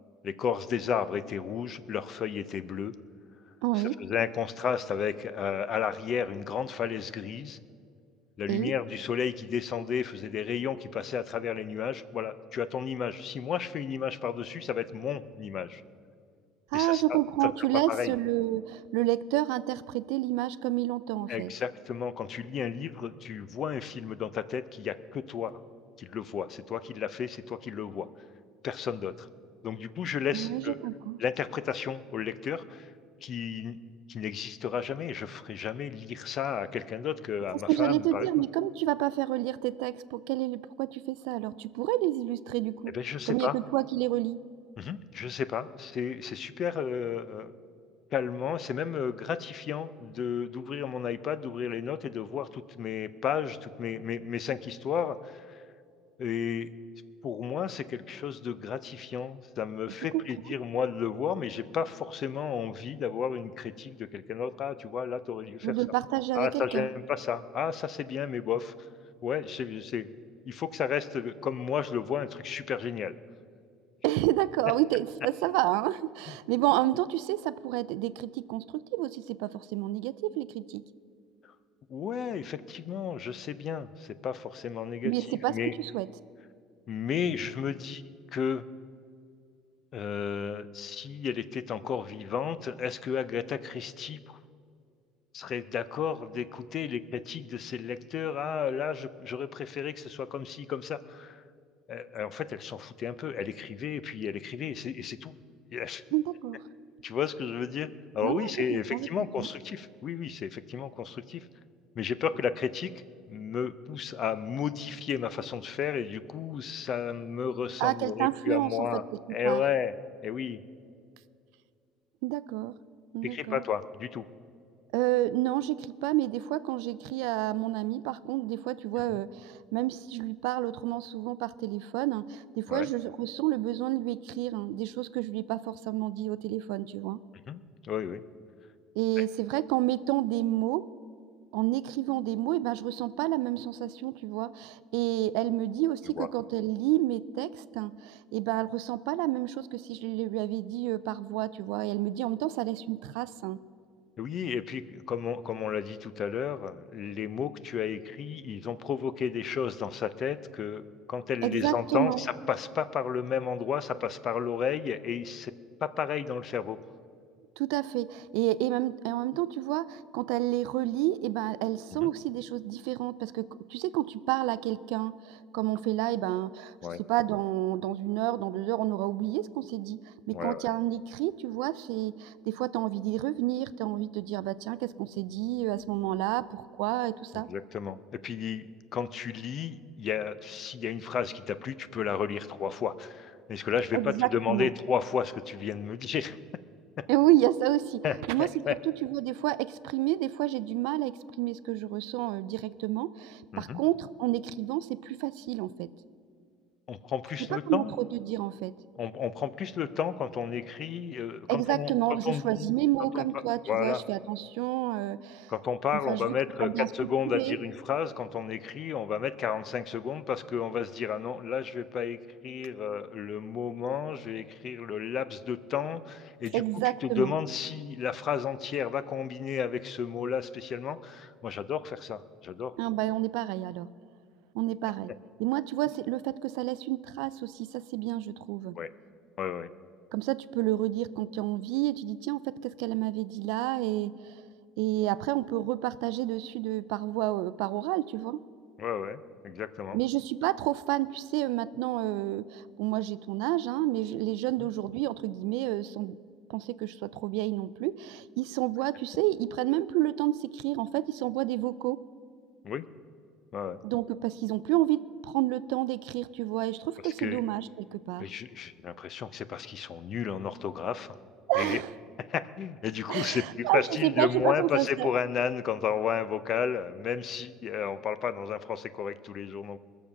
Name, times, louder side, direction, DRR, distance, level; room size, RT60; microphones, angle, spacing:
voice 1, 0.2-2.9 4.0-7.6 8.4-15.8 16.7-17.0 17.4-17.5 17.9-18.1 21.3-25.5 26.0-28.1 28.6-29.3 29.6-30.8 31.2-32.9 33.2-33.8 34.1-38.3 42.9-43.6 44.8-47.5 48.1-55.6 56.2-56.7 57.2-65.7 66.4-68.7 69.2-70.1 70.4-73.1 81.4-81.5 81.9-85.7 86.9-88.0 88.3-88.6 89.9-94.4 95.3-101.4 101.9-105.3 105.7-106.0 107.0-111.5 112.0-112.9 113.3-119.0 119.3-119.9 120.2-120.6 123.2-124.2 129.1-129.2 132.7-132.9 137.5-138.2 139.2-139.3 146.2-146.3 154.2-165.5 165.8-166.8 171.9-172.1 176.8-177.0 180.3-180.7 187.3-188.0 188.2-196.4 198.0-198.7 203.5-203.8 206.9-207.9 209.0-211.9 212.2-212.8 213.1-213.2 213.7-214.0 215.5-226.6 227.0-232.7 238.8-238.9 239.4-239.7 248.8-250.0 254.6-254.7 262.6-262.9 263.5-263.8 267.0-267.4 268.2-271.2 271.6-271.8 272.3-279.8, left 8 dB, 45° left, 15 dB, 0.5 m, -33 dB
voice 2, 3.6-4.0 8.5-8.7 16.7-21.5 30.3-31.2 37.7-43.0 43.3-44.4 60.1-60.2 65.6-66.9 74.0-80.8 85.0-86.1 106.1-106.6 108.2-109.1 109.4-109.5 117.8-119.0 119.3-119.6 122.2-122.7 123.1-123.6 124.9-137.2 139.0-140.9 141.5-153.6 161.4-162.2 167.6-176.7 177.0-180.0 180.3-187.5 193.9-194.7 197.1-198.5 199.0-205.9 207.5-208.7 211.5-215.5 216.1-216.9 217.3-217.6 226.5-227.3 232.8-233.9 234.5-235.1 235.4-238.8 240.1-244.3 244.8-248.4 249.9-256.2 256.5-262.0 263.8-268.3 271.5-271.9 273.1-275.1, right 16 dB, 85° right, 16 dB, 0.3 m, -30 dB
21.0 x 7.0 x 5.9 m, 2.3 s
cardioid pair, 125°, 0 cm